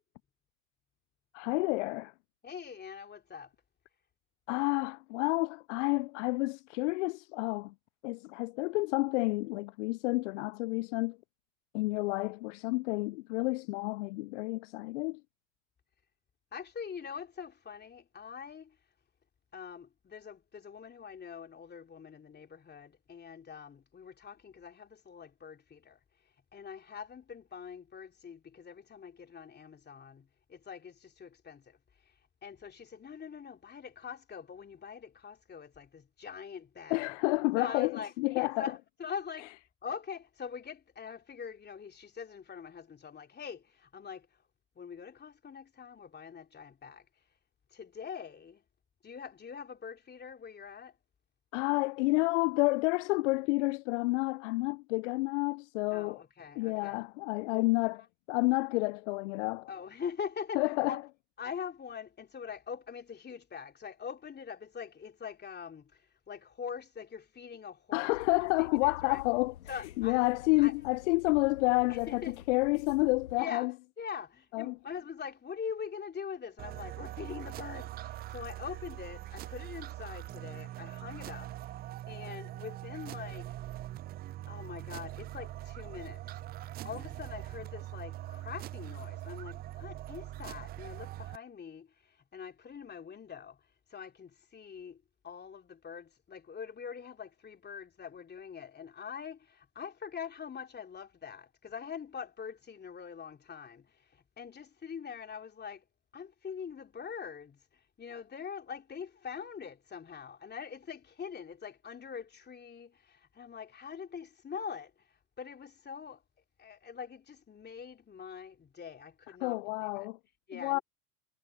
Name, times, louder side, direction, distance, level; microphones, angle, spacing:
voice 1, 1.3-2.1 4.5-7.7 8.0-11.2 11.7-15.2 36.9-38.7 39.4-39.5 51.5-56.2 56.6-59.7 60.5-61.0 67.9-73.7 74.5-74.8 119.4-120.2 120.5-120.8, left 24 dB, 60° left, 0.5 m, -30 dB
voice 2, 2.4-3.5 16.5-18.7 19.5-26.0 26.5-31.8 32.4-37.1 37.6-39.5 39.8-44.3 44.8-47.0 47.7-48.6 49.0-50.9 55.9-57.0 57.5-57.6 59.7-61.0 61.4-66.0 66.3-68.1 68.6-69.2 69.7-70.3 70.6-70.7 72.1-72.4 73.4-73.7 74.0-81.5 82.1-83.5 84.5-86.2 86.8-93.6 93.9-95.0 95.2-103.9 104.4-105.8 106.1-107.6 108.0-114.9 115.4-116.2 116.6-119.7 120.5-120.8, left 7 dB, 25° left, 3.2 m, -43 dB
sound 1, 68.1-73.4, left 11 dB, 80° left, 2.6 m, -50 dB
sound 2, 76.6-91.4, right 15 dB, 25° right, 0.4 m, -42 dB
hypercardioid pair, 85°, 41 cm